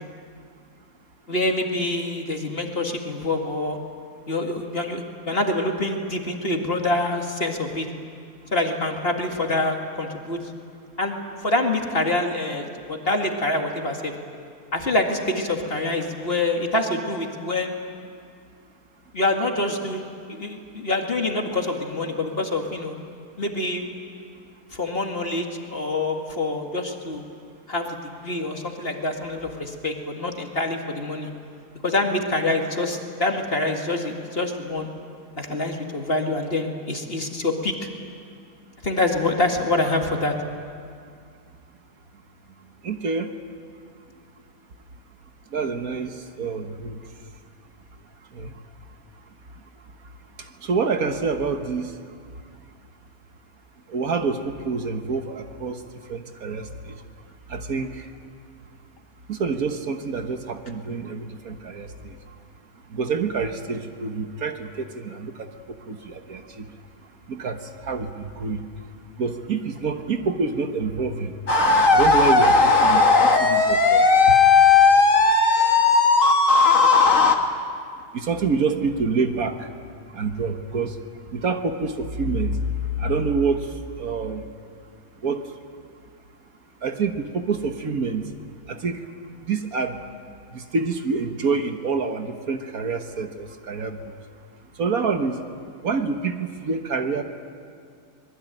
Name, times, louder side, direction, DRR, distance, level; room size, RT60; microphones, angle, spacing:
voice 1, 1.3-3.8 4.3-7.9 8.5-10.4 11.0-14.1 14.7-17.7 19.1-20.0 20.4-23.0 23.4-23.9 24.7-27.2 27.7-27.9 28.2-31.3 31.8-34.9 35.4-37.9 38.8-40.3, left 2 dB, 40° left, 3 dB, 2.3 m, -26 dB
voice 2, 42.6-43.3 45.5-47.2 48.3-48.6 49.5-50.1 50.4-52.0 52.3-52.4 53.9-57.0 57.5-58.2 59.3-62.4 62.9-71.4 71.9-74.4 78.1-79.7 80.1-84.4 85.2-85.6 86.8-88.3 88.7-90.0 90.5-94.2 94.7-95.4 95.8-97.2, right 4 dB, 65° right, 6 dB, 1.8 m, -27 dB
sound 1, 71.5-77.4, left 4 dB, 55° left, 2.0 m, -16 dB
25.0 x 21.5 x 9.1 m, 2.2 s
omnidirectional pair, 1.6 m